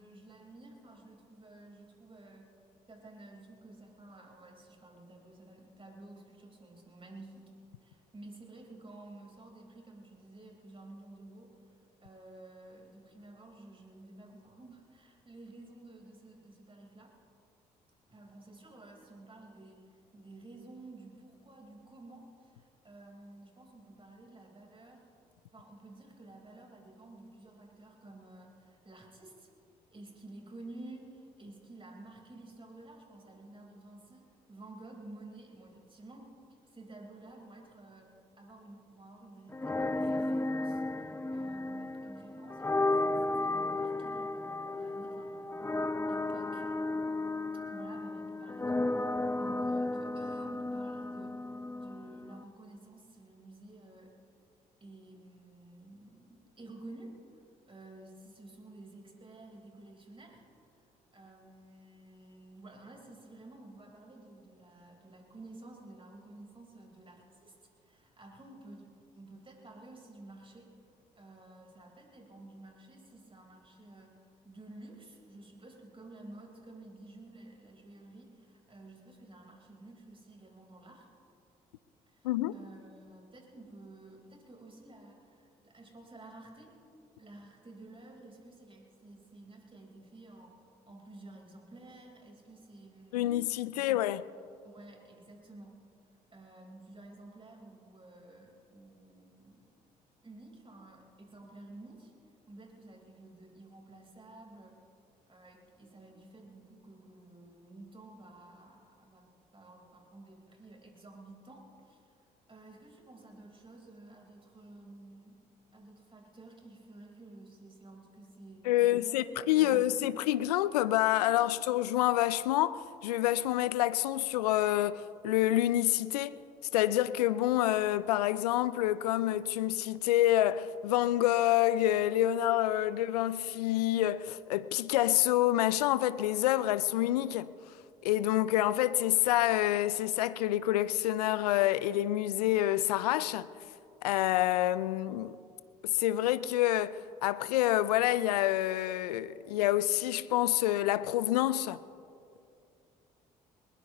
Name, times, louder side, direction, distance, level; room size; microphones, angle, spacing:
voice 1, 0.0-2.5 2.9-7.4 7.8-17.1 18.1-25.0 25.5-29.5 29.9-46.7 47.7-54.1 54.8-60.9 61.1-81.1 82.1-86.8 87.2-93.9 94.6-99.6 100.2-102.1 102.5-104.8 105.3-109.3 109.5-115.4 115.7-119.2 119.6-120.1 121.5-121.7, right 2 dB, 25° right, 4.3 m, -52 dB
sound 1, 39.5-52.4, left 2 dB, 10° left, 0.6 m, -34 dB
voice 2, 93.1-94.2 118.7-126.3 126.7-137.5 138.0-143.5 144.0-145.4 145.8-151.8, left 14 dB, 85° left, 0.4 m, -27 dB
20.5 x 20.5 x 3.0 m
hypercardioid pair, 50°, 20 cm